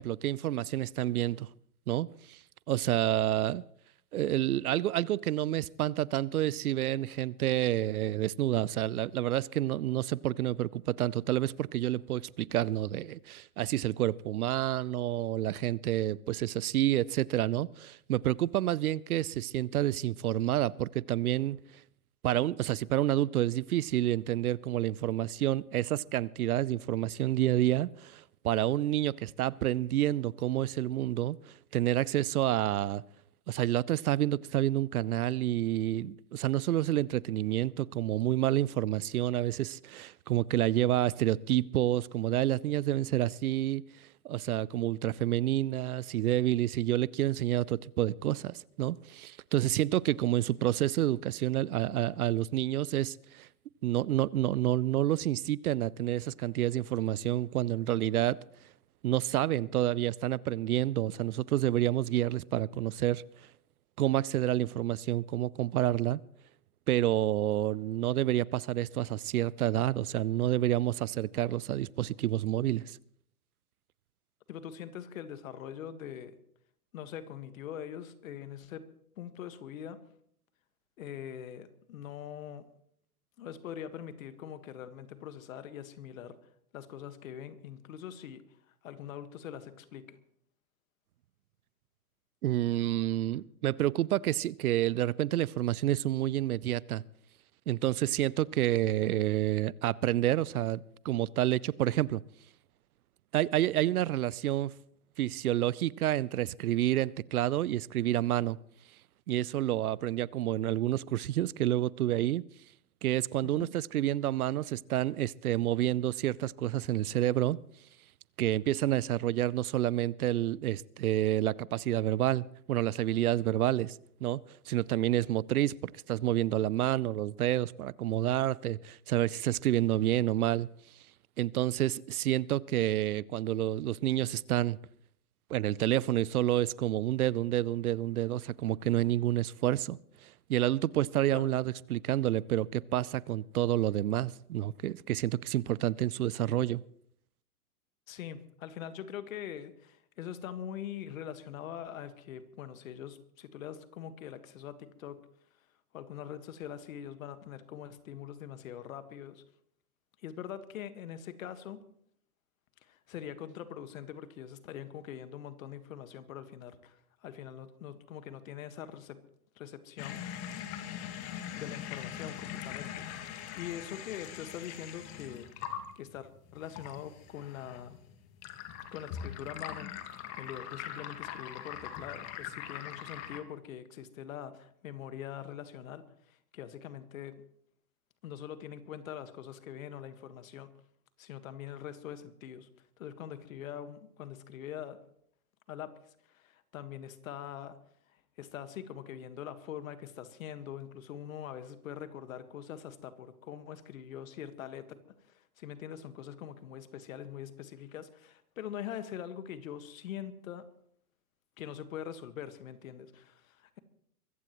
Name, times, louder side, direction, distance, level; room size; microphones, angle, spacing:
voice 1, 0.0-1.5 1.9-2.4 2.7-3.6 4.1-21.6 22.2-33.0 33.5-53.5 53.8-58.4 59.0-63.2 64.0-66.2 66.9-73.0 92.4-97.0 97.7-102.2 103.3-104.7 105.2-108.6 109.3-112.4 113.0-117.6 118.4-124.4 124.7-130.7 131.4-134.8 135.5-146.8, right 13 dB, 70° right, 0.6 m, -29 dB
voice 2, 74.5-76.3 76.9-78.9 79.2-80.0 81.0-82.7 83.4-86.4 86.7-90.2 113.4-113.7 141.3-141.5 148.1-155.3 155.9-159.4 160.2-161.8 162.8-169.2 169.5-170.3 171.5-178.0 178.9-187.3 188.2-190.7 191.2-192.7 193.0-195.0 195.7-197.8 198.1-204.9 205.2-210.7 211.6-213.8, left 10 dB, 60° left, 1.7 m, -43 dB
sound 1, 170.0-183.4, left 9 dB, 35° left, 1.7 m, -42 dB
23.5 x 15.0 x 3.1 m
hypercardioid pair, 120°, 46 cm